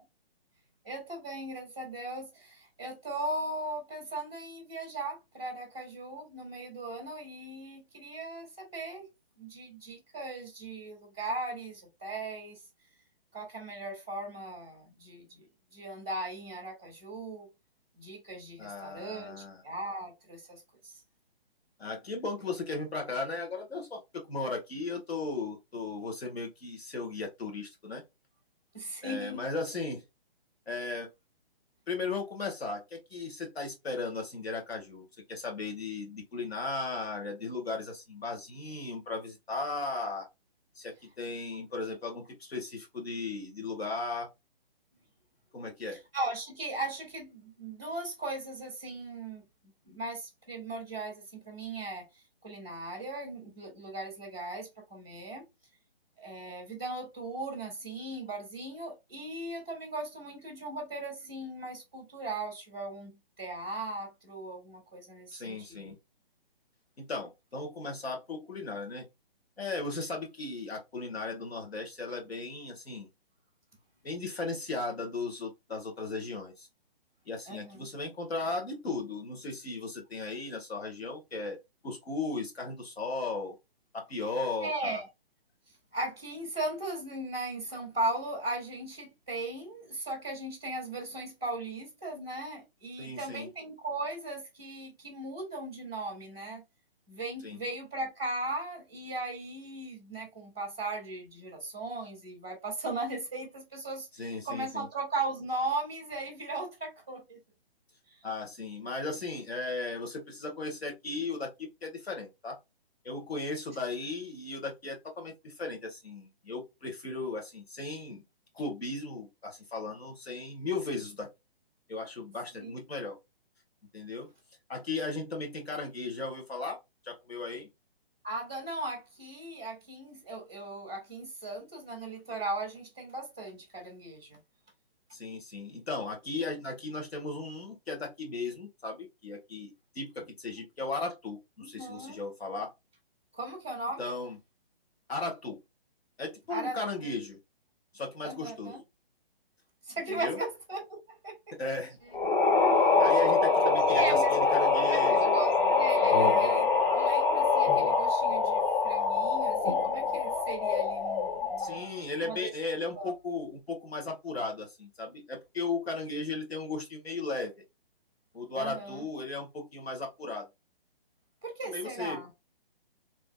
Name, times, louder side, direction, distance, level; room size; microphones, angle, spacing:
voice 1, 0.8-9.1 9.4-12.6 13.3-15.4 15.7-17.5 18.0-19.4 19.6-20.9 28.7-29.4 46.1-49.4 49.9-52.1 52.4-55.4 56.2-65.9 77.5-77.9 84.6-85.1 85.9-96.6 97.1-107.4 122.5-122.7 128.2-134.4 141.6-142.2 143.3-144.1 146.5-147.2 148.2-148.8 149.8-151.4 151.7-151.9 152.8-152.9 153.6-154.5 154.8-161.9 162.2-162.5 163.0-163.1 168.5-169.0 171.4-172.3, right 2 dB, 5° right, 0.4 m, -38 dB
voice 2, 18.6-19.6 21.8-28.0 29.0-30.0 30.7-31.1 31.9-40.3 40.7-44.3 45.5-46.0 65.3-65.9 67.0-69.1 69.6-73.1 74.0-76.7 77.2-81.6 81.8-83.5 83.9-85.0 93.0-93.5 97.4-97.6 104.2-104.9 108.2-112.6 113.0-118.2 118.5-121.3 121.9-123.2 123.9-124.3 124.7-126.8 127.0-127.7 135.1-142.7 144.0-144.4 145.1-145.6 146.2-147.4 147.9-148.8 150.1-150.4 151.5-152.0 153.0-155.4 161.6-167.5 168.3-170.5 171.6-172.2, left 3 dB, 90° left, 1.6 m, -36 dB
sound 1, 152.1-161.9, left 4 dB, 55° left, 0.9 m, -25 dB
3.2 x 2.7 x 2.2 m
hypercardioid pair, 160°, 30 cm